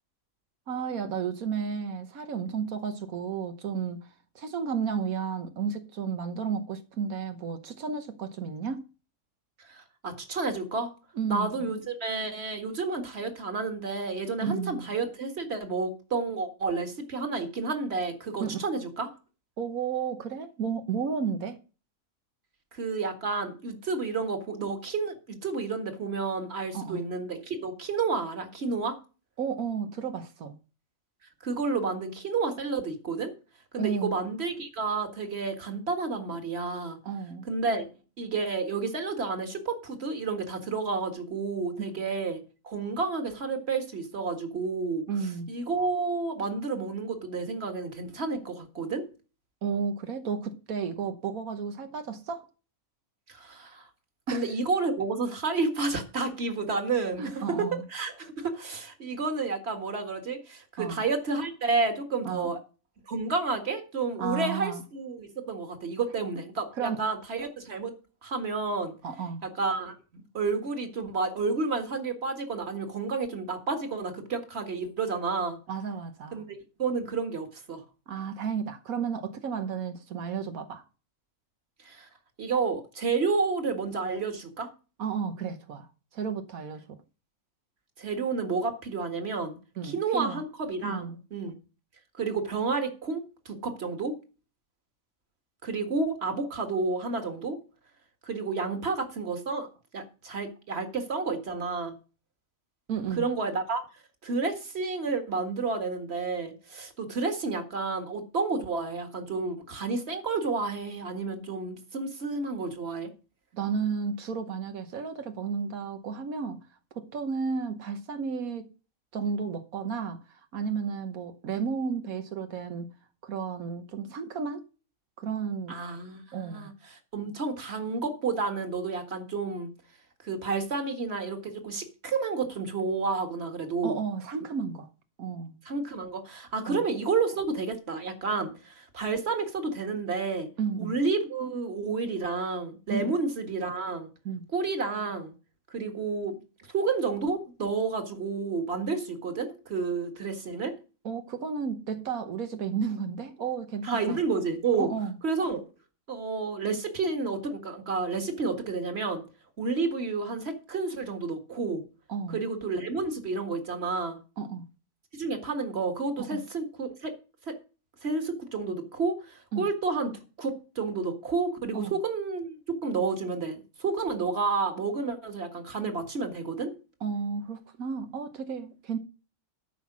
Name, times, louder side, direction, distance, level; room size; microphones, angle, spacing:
voice 1, 0.7-8.8 11.1-11.8 14.4-14.9 18.4-18.6 19.6-21.6 26.7-27.0 29.4-30.6 33.8-34.1 37.0-37.5 41.8-41.9 45.1-45.5 49.6-52.5 54.3-54.5 57.2-57.8 60.8-61.0 62.2-62.5 64.2-64.8 66.8-67.0 69.0-69.4 75.7-76.4 78.1-80.8 85.0-87.0 89.8-90.4 90.8-91.2 102.9-103.2 113.5-116.7 116.9-118.7 119.1-122.9 123.2-124.6 125.2-125.8 126.3-126.7 133.8-134.9 135.2-135.6 136.7-136.8 140.6-141.0 142.9-143.1 144.2-144.4 151.0-154.2 154.8-155.2 162.1-162.4 164.4-164.6 166.2-166.4 169.5-169.7 171.7-171.9 177.0-179.0, right 6 dB, 85° right, 1.5 m, -32 dB
voice 2, 9.6-10.9 11.3-19.1 22.7-28.9 31.4-33.3 33.7-37.0 37.5-37.9 38.2-45.0 45.5-49.0 53.3-53.9 54.3-62.6 63.1-67.9 68.2-68.9 69.6-75.6 76.3-77.8 81.8-82.1 82.4-84.7 88.0-89.6 89.8-91.5 92.2-94.2 95.6-97.6 98.2-99.7 99.9-102.0 103.2-103.8 104.2-113.1 125.7-129.7 130.2-133.9 135.7-140.5 140.8-144.1 144.5-145.3 145.7-146.4 146.7-150.7 153.8-154.9 155.2-155.6 156.1-159.2 159.6-161.8 162.3-164.2 165.1-167.1 167.5-167.6 168.0-176.7, right 4 dB, 50° right, 2.1 m, -30 dB
13.0 x 5.8 x 6.0 m
omnidirectional pair, 1.4 m